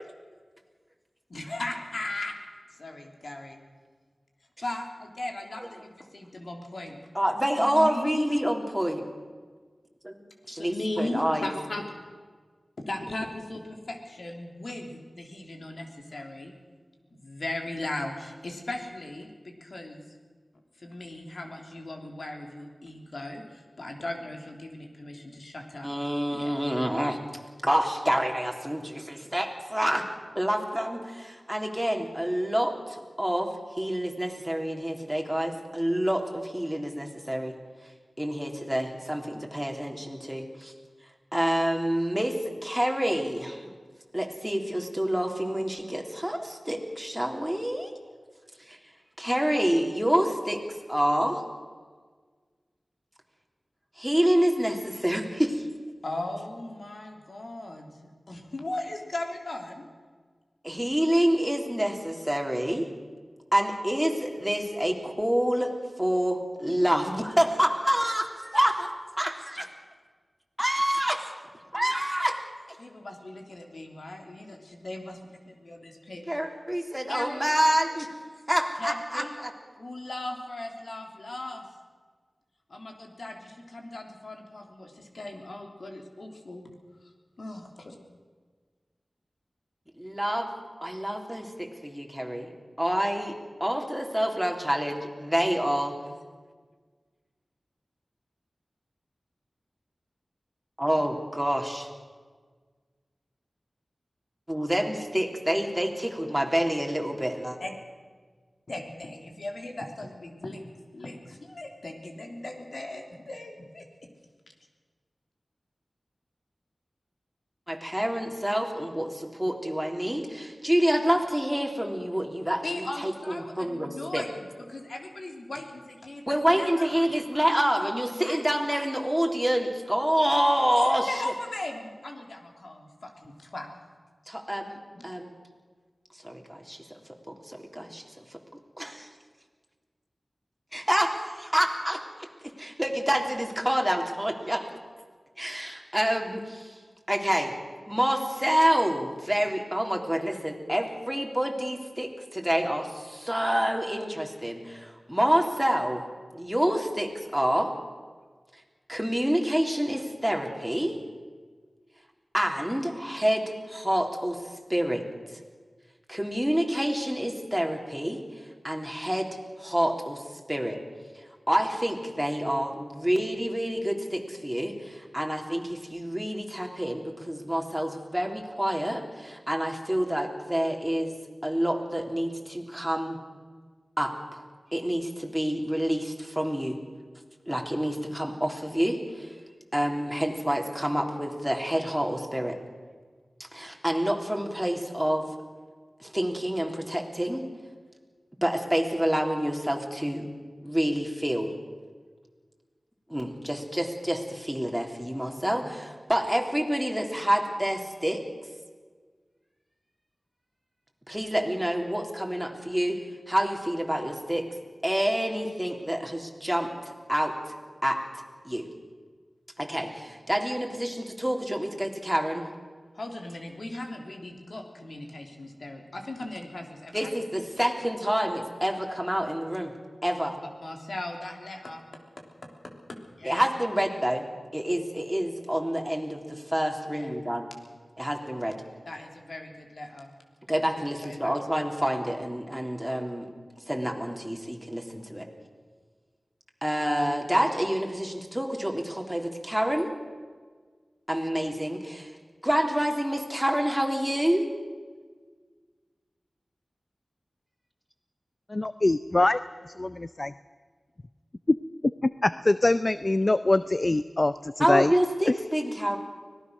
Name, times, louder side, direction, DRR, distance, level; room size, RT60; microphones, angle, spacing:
voice 1, 1.3-2.3 2.8-3.6 4.6-7.0 7.6-8.3 10.5-11.8 12.8-16.5 17.2-20.0 20.8-25.9 26.3-26.5 56.0-59.9 66.7-66.8 72.8-76.2 77.1-77.4 78.8-79.3 79.8-81.7 82.7-86.7 87.0-87.1 87.4-88.0 96.0-96.1 107.6-107.7 108.7-110.6 110.9-113.8 122.6-126.2 126.5-127.0 128.2-128.4 130.3-133.7 134.9-135.0 222.9-227.1 230.6-231.9 232.9-233.4 233.8-233.9 236.9-237.2 238.8-240.1 241.0-241.3, left 2 dB, 75° left, 2 dB, 3.3 m, -37 dB
voice 2, 7.1-9.1 10.0-11.5 25.8-27.2 27.6-30.1 30.3-37.6 38.2-40.7 41.3-42.4 42.6-43.7 44.1-47.9 48.6-48.8 49.2-50.6 50.9-51.4 54.0-55.7 60.6-62.9 63.5-65.7 66.0-68.9 69.2-69.7 70.6-71.2 71.7-72.4 76.3-78.1 78.5-79.5 90.0-90.5 90.8-92.5 92.8-93.3 93.6-95.9 100.8-101.9 104.5-107.6 117.7-124.3 126.3-131.3 134.3-134.8 135.0-135.3 136.2-136.8 137.3-138.4 138.8-139.1 140.7-144.6 145.4-146.8 147.1-147.5 147.9-156.0 156.3-157.7 158.9-161.0 162.3-164.4 164.7-165.0 166.1-168.2 168.6-169.3 169.6-170.2 170.5-170.8 171.1-181.1 181.4-183.2 184.0-184.4 184.7-186.8 187.5-189.3 189.7-192.6 193.5-195.2 196.0-197.5 198.4-200.3 200.6-201.5 203.1-208.2 211.1-213.0 213.3-214.4 214.8-217.5 217.8-218.0 218.4-218.7 219.6-222.5 226.9-229.7 230.0-230.3 233.2-237.5 238.0-238.6 240.5-243.3 243.7-245.3 246.6-249.9 251.1-252.1 252.4-254.5 264.6-266.0, equal, 5° right, 1 dB, 3.5 m, -27 dB
voice 3, 258.5-259.4 259.7-260.3 261.5-261.6 261.8-264.9 265.3-265.4, left 2 dB, 40° left, 14 dB, 0.5 m, -24 dB
24.5 x 18.5 x 6.5 m, 1.5 s
wide cardioid pair, 50°, 0 cm